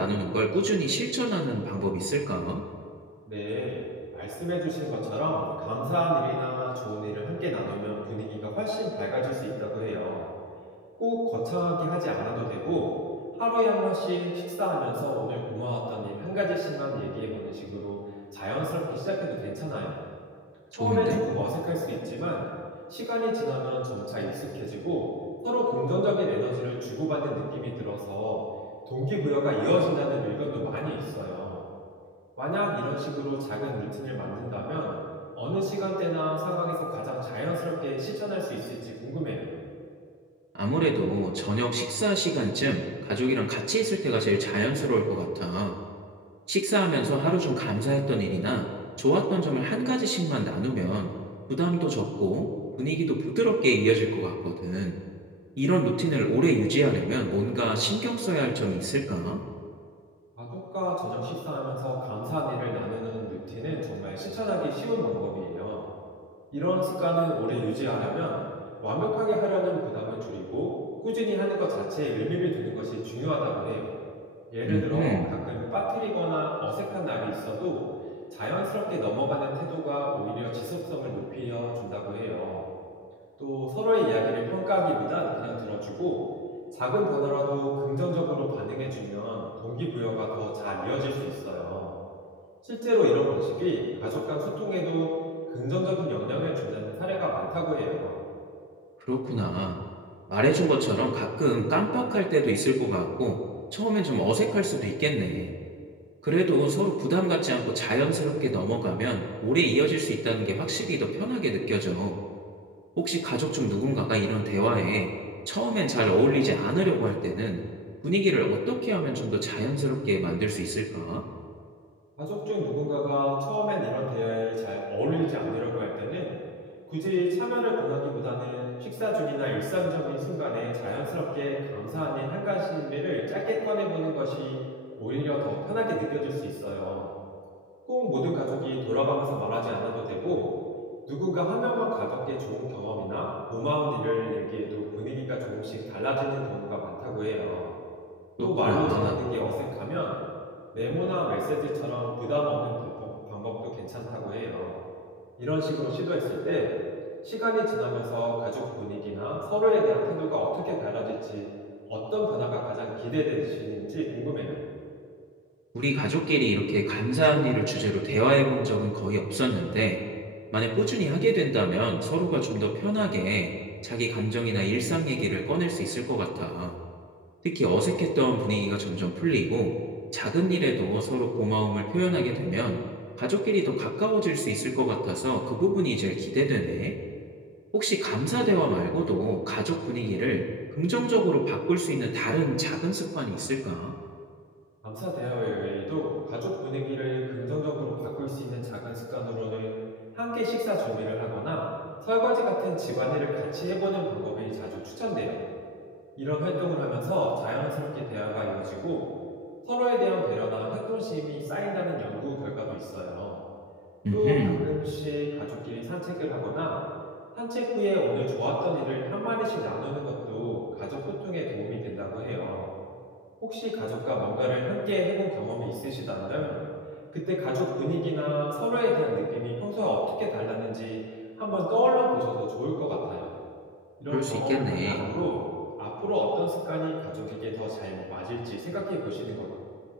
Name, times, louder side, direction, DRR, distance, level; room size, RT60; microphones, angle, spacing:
voice 1, 0.0-2.7 20.8-21.2 40.5-45.8 46.5-48.7 49.0-51.2 51.5-52.5 52.8-55.0 55.6-59.4 74.7-75.3 99.1-99.8 100.3-103.4 103.7-105.5 106.2-112.2 113.0-115.1 115.5-117.6 118.0-121.2 148.4-149.2 165.7-170.0 170.5-173.5 173.8-176.8 177.4-179.8 180.1-182.8 183.2-187.0 187.7-190.5 190.8-193.9 214.0-214.6 234.1-235.1, right 1 dB, 55° right, 2 dB, 1.6 m, -26 dB
voice 2, 3.3-3.8 4.1-10.3 11.0-12.9 13.4-18.0 18.3-20.0 20.7-22.5 22.9-25.1 25.4-28.4 28.9-31.6 32.4-35.0 35.3-39.5 60.4-65.9 66.5-68.4 68.8-70.7 71.0-73.9 74.5-77.8 78.3-82.6 83.4-86.2 86.7-91.9 92.6-95.1 95.5-98.1 122.2-126.4 126.9-134.6 135.0-137.1 137.9-140.5 141.1-147.7 148.4-150.2 150.7-154.8 155.4-156.7 157.2-161.5 161.9-164.6 194.8-199.8 200.1-201.7 202.0-205.4 206.2-209.1 209.6-213.4 214.1-214.4 214.6-216.8 217.3-222.7 223.4-226.6 227.1-231.0 231.4-233.3 234.0-235.4 235.8-239.5, equal, 80° right, -4 dB, 4.9 m, -29 dB
26.0 x 11.0 x 4.1 m, 2.2 s
head